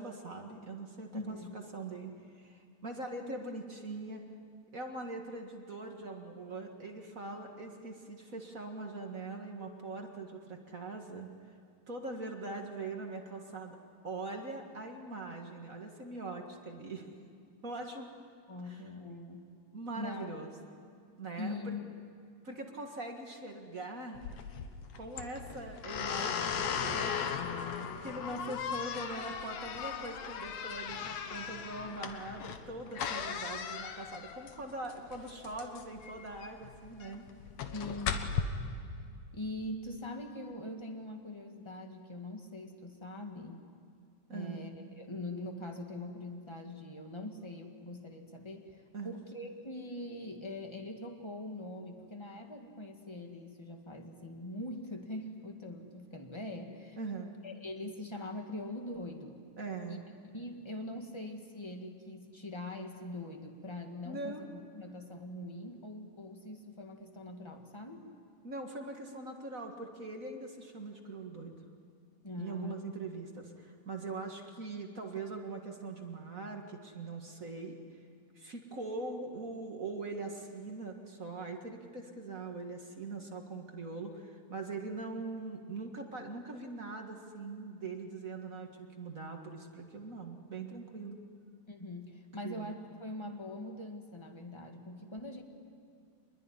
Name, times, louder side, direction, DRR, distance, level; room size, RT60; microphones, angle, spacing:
voice 1, 0.0-4.2 4.7-11.5 11.9-13.8 14.0-17.1 17.6-18.1 18.6-18.8 19.7-20.5 21.2-21.8 22.4-24.2 24.9-37.3 44.3-44.7 48.9-49.1 57.0-57.3 59.6-60.0 64.0-64.5 68.4-71.5 72.4-77.8 78.3-91.2 92.4-92.7, right 3 dB, 35° right, 2 dB, 1.4 m, -42 dB
voice 2, 1.1-1.5 18.5-19.5 19.9-20.3 21.4-21.8 37.7-38.3 39.3-43.7 44.3-57.0 57.4-59.4 59.9-60.0 60.3-68.1 72.2-72.8 91.7-95.4, left 1 dB, 15° left, 3 dB, 0.9 m, -43 dB
sound 1, 24.2-38.4, left 7 dB, 60° left, 2.1 m, -37 dB
25.5 x 21.5 x 9.8 m, 2.3 s
omnidirectional pair, 3.9 m